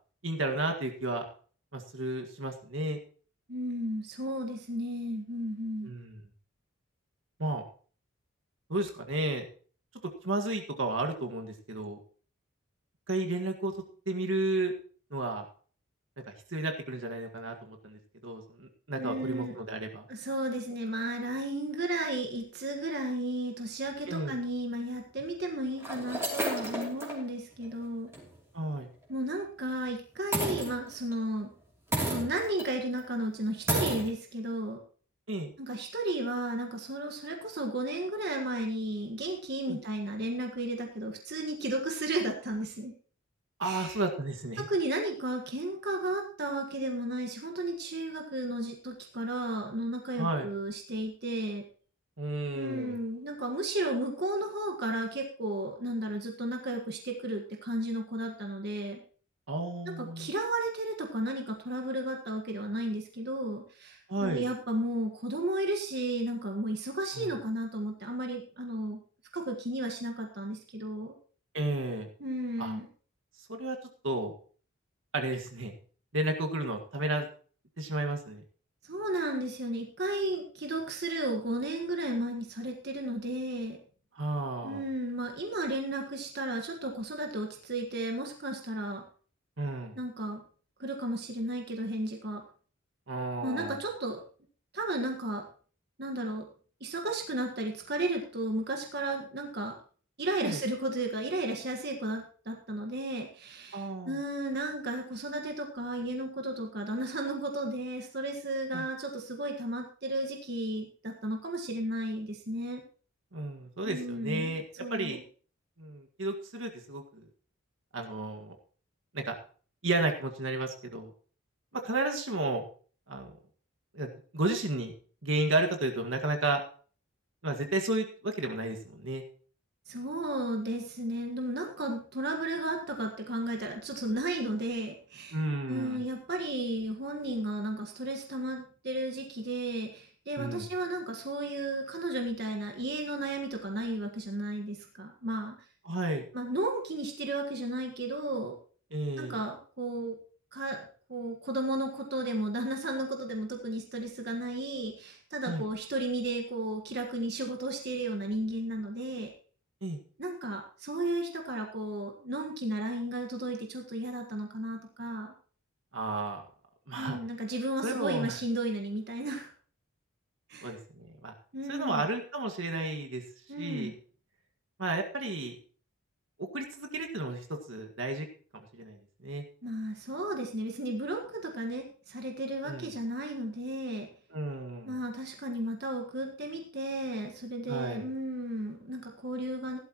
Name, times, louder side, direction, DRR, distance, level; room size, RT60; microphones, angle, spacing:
voice 1, 0.2-1.2 1.7-3.0 5.8-6.2 7.4-7.6 8.7-9.5 10.2-12.0 13.1-13.7 14.1-14.7 15.1-15.5 16.5-20.0 24.1-24.4 28.5-28.9 35.3-35.5 39.7-39.8 43.6-44.7 50.2-50.5 52.2-53.0 59.5-60.3 64.1-64.4 67.1-67.3 71.5-72.1 72.6-72.8 73.5-73.8 74.0-74.3 75.1-75.7 76.1-77.3 77.8-78.4 84.2-84.8 89.6-89.9 93.1-93.8 100.4-100.6 103.7-104.2 108.7-108.9 113.3-114.6 114.9-115.2 115.8-117.2 117.9-118.6 119.1-119.3 119.8-121.1 121.7-122.6 123.1-123.3 123.9-124.9 125.2-126.6 127.4-129.2 135.3-136.0 140.4-140.7 145.9-146.3 148.9-149.4 155.5-155.6 159.8-160.0 165.9-166.4 166.9-167.2 167.8-168.4 170.6-171.3 171.7-173.2 173.6-173.9 174.8-175.6 176.4-178.3 178.5-179.4 182.6-182.9 184.3-184.9 187.7-188.1, right 2 dB, 70° right, 3 dB, 1.9 m, -32 dB
voice 2, 3.5-5.9 19.0-19.6 20.1-28.1 29.1-31.5 32.1-34.8 35.6-42.9 43.6-44.0 44.6-51.6 52.5-59.0 59.8-69.0 69.3-71.1 72.2-72.9 78.8-83.8 84.6-89.0 89.9-90.4 90.8-92.4 93.4-94.2 94.7-95.4 96.0-96.5 96.8-99.8 100.2-112.8 113.8-115.2 129.9-135.4 135.7-145.5 146.3-148.6 149.2-150.2 150.5-159.3 160.2-165.3 166.9-169.5 170.5-170.7 171.5-172.0 173.5-173.9 179.6-184.1 184.8-189.8, right 1 dB, 50° right, 2 dB, 1.6 m, -34 dB
sound 1, 24.3-24.4 25.2-25.3 25.8-27.2 27.6-27.7 28.1-28.3 30.3-31.1 31.9-32.7 33.0-33.1 33.7-34.1, right 1 dB, 10° right, 3.0 m, -31 dB
16.0 x 12.0 x 3.1 m, 0.41 s
head